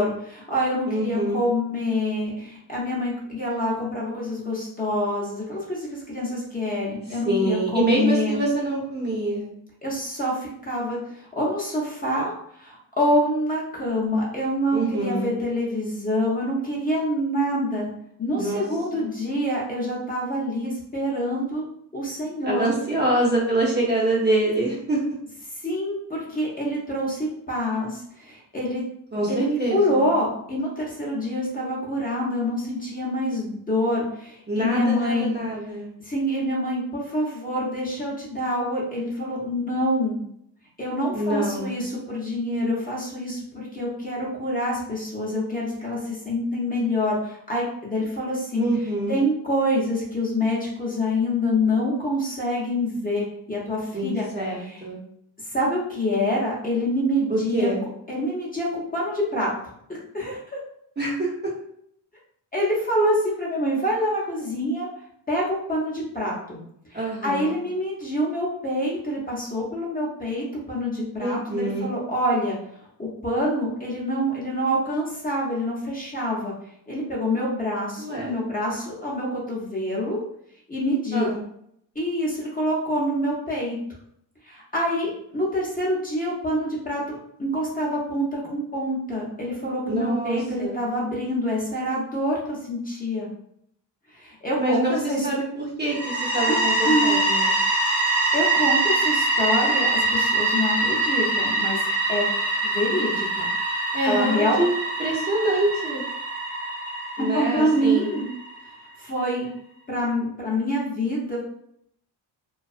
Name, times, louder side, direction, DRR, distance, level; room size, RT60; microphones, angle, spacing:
voice 1, 0.0-8.4 9.8-17.9 18.2-21.6 21.9-22.7 25.6-28.8 29.3-35.3 36.0-40.2 40.8-48.7 49.1-54.3 54.5-54.8 55.4-57.7 58.1-59.5 59.9-60.4 62.5-64.9 65.3-66.6 66.9-72.6 73.0-76.5 76.9-80.2 80.7-81.3 81.9-83.8 84.4-93.3 94.1-95.3 96.5-97.2 98.3-101.8 102.1-102.3 102.6-103.5 104.0-104.6 107.2-108.3 109.0-109.5 109.9-111.4, equal, 20° left, -5 dB, 0.7 m, -26 dB
voice 2, 0.9-1.4 7.2-9.5 14.7-15.3 18.3-18.6 19.0-19.1 22.4-25.0 29.1-30.1 34.5-35.9 41.1-41.8 48.5-49.2 53.9-54.1 54.3-55.0 57.3-57.8 61.0-61.3 66.9-67.5 71.2-71.9 78.0-78.3 81.1-81.4 89.9-90.8 94.6-97.5 103.9-104.7 105.0-106.0 107.2-108.1, right 1 dB, 25° right, -5 dB, 0.7 m, -25 dB
sound 1, 95.9-108.6, right 2 dB, 60° right, 1.1 m, -24 dB
2.3 x 2.2 x 2.4 m, 0.71 s
cardioid pair, 95°, 45 cm